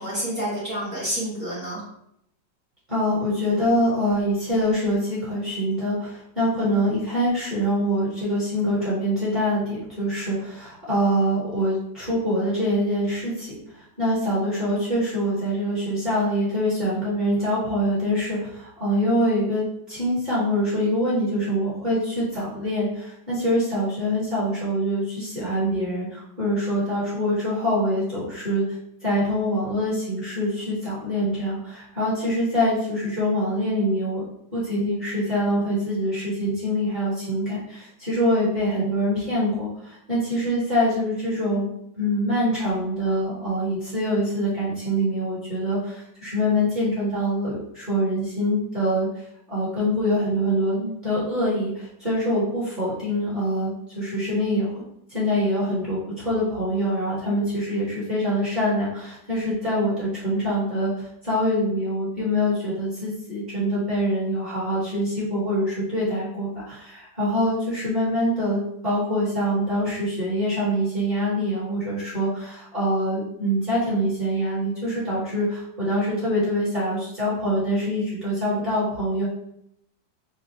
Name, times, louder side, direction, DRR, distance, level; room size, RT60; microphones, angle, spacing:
voice 1, 0.0-1.8 50.7-51.3, equal, 45° right, -7 dB, 0.9 m, -30 dB
voice 2, 2.9-28.6 29.0-34.2 34.5-41.7 42.0-49.1 49.5-50.8 51.0-54.8 55.1-79.2, equal, 25° right, -9 dB, 1.4 m, -24 dB
4.1 x 2.3 x 2.8 m, 0.74 s
omnidirectional pair, 2.0 m